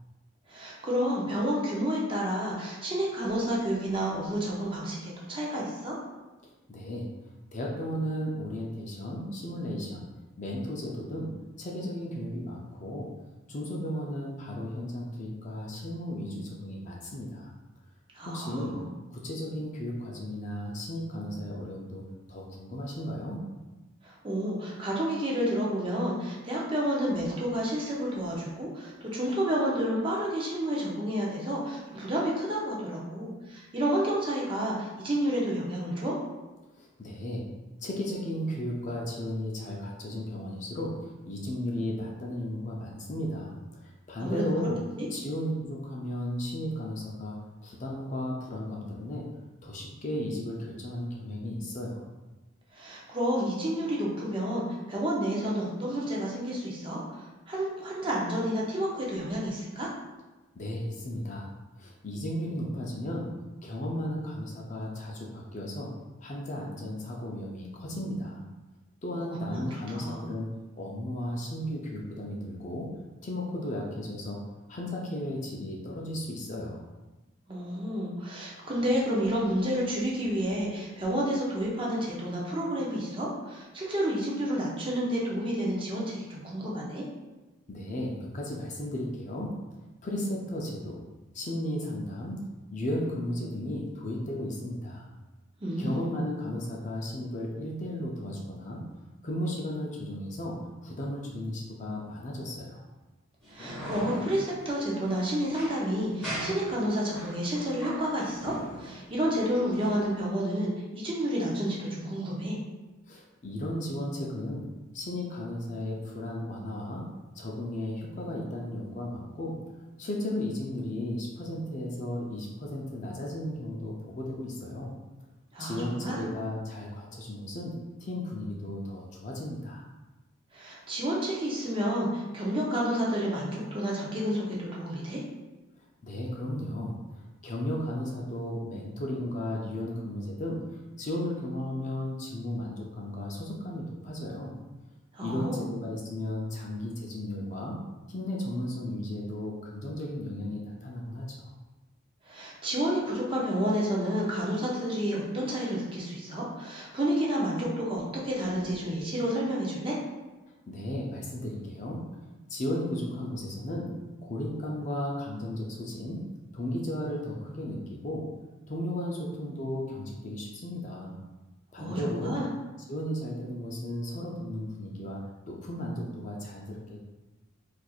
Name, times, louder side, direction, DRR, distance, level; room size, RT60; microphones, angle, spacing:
voice 1, 0.5-5.9 18.1-18.8 24.0-36.1 44.2-44.7 45.0-45.1 52.7-59.9 69.5-70.2 77.5-87.0 95.6-96.1 103.5-112.6 125.5-126.2 130.5-135.2 145.1-145.6 152.2-160.0 171.8-172.5, equal, 25° right, -4 dB, 0.6 m, -30 dB
voice 2, 6.4-7.1 7.5-10.0 10.4-13.1 13.5-17.5 18.3-18.8 19.1-22.0 22.3-23.4 36.7-37.4 37.8-43.5 43.8-44.8 45.1-49.3 49.6-52.0 60.5-61.5 61.8-63.3 63.6-65.9 66.2-68.4 69.0-70.5 70.8-72.9 73.2-74.4 74.7-76.8 87.7-89.6 90.0-91.0 91.3-92.4 92.7-95.1 95.8-98.8 99.2-102.8 113.1-114.7 114.9-117.1 117.3-119.6 120.0-124.9 125.6-129.8 136.0-144.6 145.2-147.8 148.1-151.5 160.7-162.0 162.5-163.9 164.3-166.2 166.5-168.3 168.7-171.1 171.7-172.4 172.9-175.2 175.4-177.0, left 1 dB, 35° left, -1 dB, 0.4 m, -35 dB
sound 1, 103.4-110.2, right 1 dB, 5° left, 1.5 m, -40 dB
4.2 x 2.5 x 2.3 m, 1.1 s
head